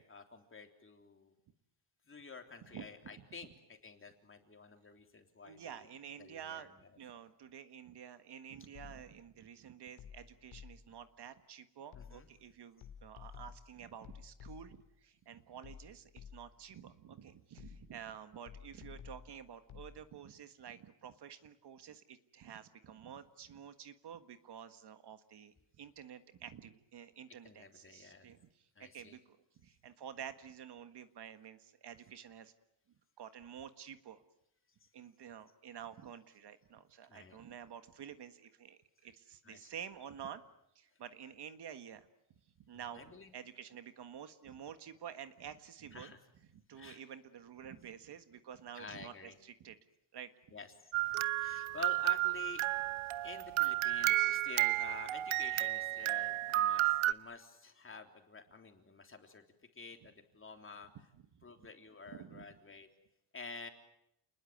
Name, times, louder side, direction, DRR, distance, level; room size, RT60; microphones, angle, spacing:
voice 1, 0.0-1.3 2.1-5.9 6.2-6.7 11.9-12.3 27.4-28.3 28.7-29.2 37.1-37.4 39.4-39.7 42.9-43.3 45.9-46.2 46.7-47.0 48.7-49.4 50.5-50.7 51.4-52.6 53.2-59.4 59.7-60.9 61.4-62.9 63.3-63.7, left 4 dB, 25° left, 5 dB, 3.4 m, -50 dB
voice 2, 2.7-3.1 5.4-29.2 29.6-32.5 33.2-34.2 34.9-40.4 40.7-42.1 42.6-46.1 46.5-49.8 50.1-50.3 51.1-51.2 61.3-61.4 62.1-62.4, right 8 dB, 55° right, 10 dB, 1.6 m, -50 dB
sound 1, 8.7-9.3 10.0-11.0 11.9-12.4 12.8-14.9 15.6-16.7 17.6-18.1 18.5-20.0, left 7 dB, 80° left, 2.7 m, -53 dB
sound 2, 50.9-57.1, right 16 dB, 90° right, 1.1 m, -32 dB
29.0 x 20.5 x 9.3 m, 0.81 s
cardioid pair, 135°, 47 cm